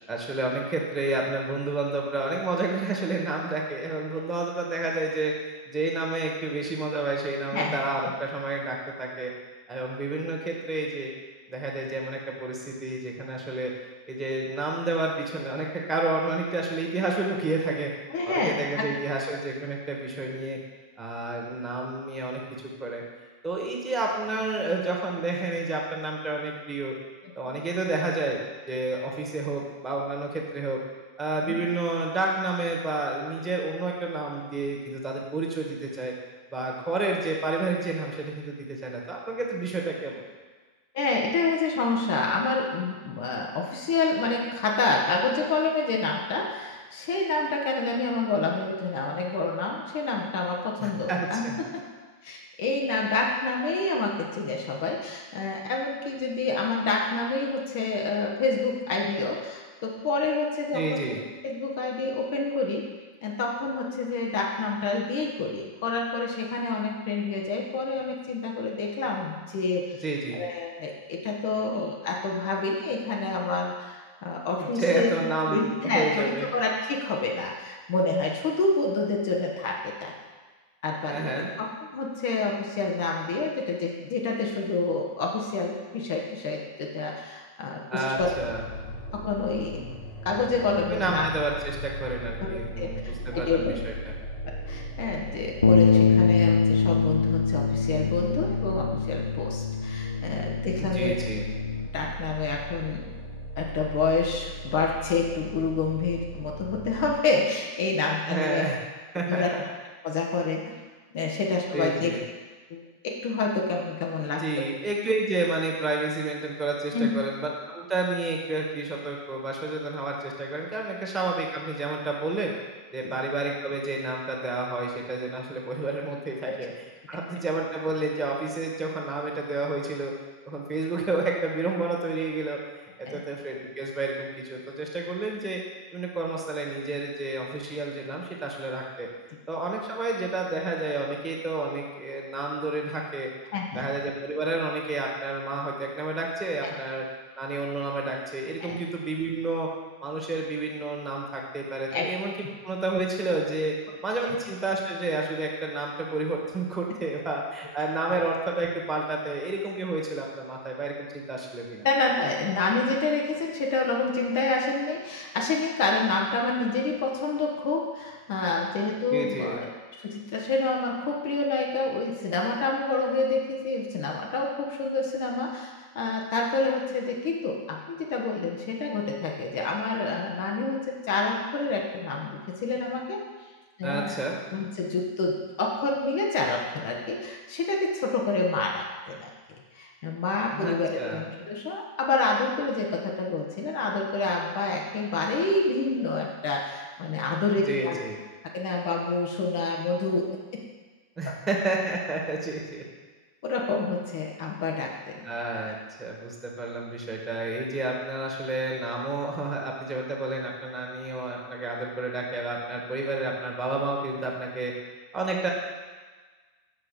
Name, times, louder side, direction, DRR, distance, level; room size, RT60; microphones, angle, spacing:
voice 1, 0.1-5.3 5.7-9.3 9.7-11.1 11.5-13.7 14.1-17.9 18.3-20.6 21.0-22.4 22.8-23.0 23.4-26.9 27.4-28.4 28.7-30.8 31.2-36.1 36.5-40.2 50.8-51.6 60.7-61.2 70.0-70.4 74.6-76.5 81.1-81.5 87.9-88.6 90.9-93.9 100.8-101.5 108.3-108.8 109.1-109.6 111.7-112.2 114.2-122.5 122.9-126.7 127.1-130.1 130.5-132.6 133.0-135.6 135.9-139.1 139.5-143.3 143.7-147.0 147.4-149.7 150.0-153.7 154.0-161.9 169.1-169.6 183.8-184.4 190.5-191.2 197.7-198.2 201.2-202.8 205.2-214.7 215.1-215.5, right 2 dB, 15° right, -2 dB, 1.8 m, -30 dB
voice 2, 18.1-18.9 31.4-31.6 40.9-51.8 52.2-61.1 61.4-62.9 63.2-70.0 70.3-75.2 75.5-80.1 80.8-88.3 89.1-89.9 90.2-91.3 92.4-93.8 94.7-101.2 101.9-103.2 103.6-108.7 109.3-109.5 110.0-110.8 111.1-112.1 112.7-114.4 116.9-117.1 123.0-123.2 133.0-133.2 143.5-143.9 148.6-148.8 151.9-152.1 154.2-154.3 161.8-169.7 170.0-183.2 183.8-184.1 184.5-189.3 189.8-198.0 198.5-200.3 203.4-205.3 205.6-205.7, left 4 dB, 50° left, 0 dB, 1.2 m, -28 dB
sound 1, 88.2-107.2, equal, 20° left, 1.8 m, -38 dB
Bass guitar, 95.6-101.9, left 5 dB, 75° left, 0.4 m, -23 dB
7.6 x 6.0 x 4.9 m, 1.3 s
figure-of-eight pair, 90°, 0 cm